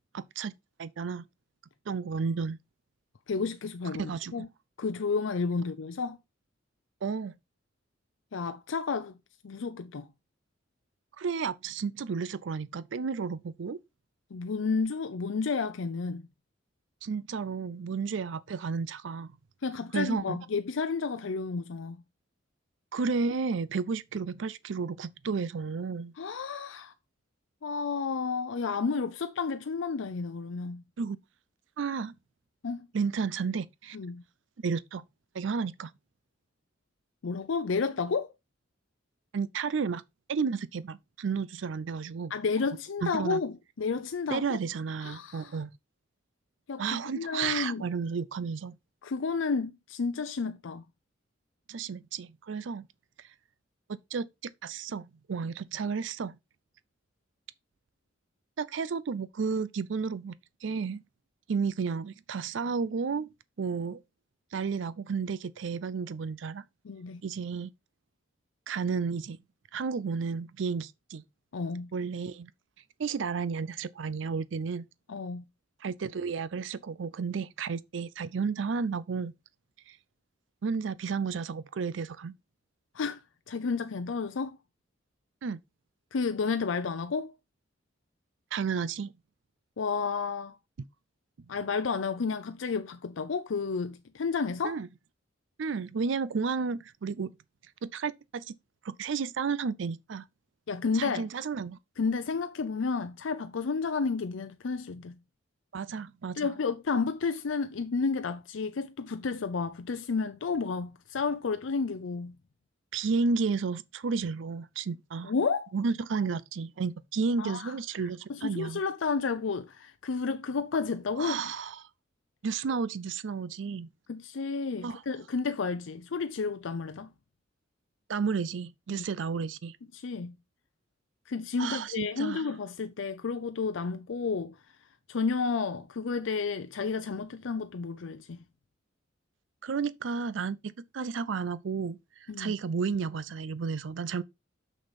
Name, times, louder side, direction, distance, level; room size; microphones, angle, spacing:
voice 1, 0.1-0.5 0.8-1.3 1.9-2.6 4.0-4.3 7.0-7.4 11.2-13.8 17.0-19.3 19.9-20.4 22.9-26.1 31.0-31.2 31.8-32.1 32.9-34.0 34.6-35.0 35.3-35.9 39.3-40.0 40.3-42.3 43.0-43.4 44.3-45.7 46.8-48.7 51.7-52.9 53.9-56.4 58.6-60.3 60.6-61.0 61.5-63.3 63.6-64.0 64.5-66.6 67.2-67.7 68.7-69.4 69.7-71.2 71.9-72.5 73.0-74.9 75.8-79.3 79.9-80.0 80.6-82.3 85.4-85.6 88.5-89.1 94.6-94.9 95.6-97.3 97.8-98.6 98.8-100.2 100.9-101.8 105.7-106.5 112.9-115.3 115.7-118.8 121.2-121.9 122.4-123.9 124.8-125.0 128.1-129.8 131.6-132.5 139.6-144.2, right 5 dB, 75° right, 0.5 m, -32 dB
voice 2, 3.3-4.5 4.8-6.2 8.3-9.1 9.4-10.1 14.3-16.3 19.6-22.0 26.2-26.9 27.6-30.8 32.6-32.8 33.9-34.2 37.2-38.3 42.3-44.6 45.0-45.6 46.7-47.8 49.0-50.8 66.8-67.2 71.5-71.9 75.1-75.4 82.9-83.2 83.5-84.6 86.1-87.3 89.8-90.6 91.5-94.8 100.7-101.3 102.0-105.2 106.3-112.3 115.2-115.7 117.4-117.8 118.3-121.4 124.1-127.1 128.9-129.0 129.9-130.3 131.3-134.6 135.1-138.4 142.3-142.5, left 4 dB, 90° left, 0.5 m, -31 dB
6.4 x 6.3 x 4.1 m
head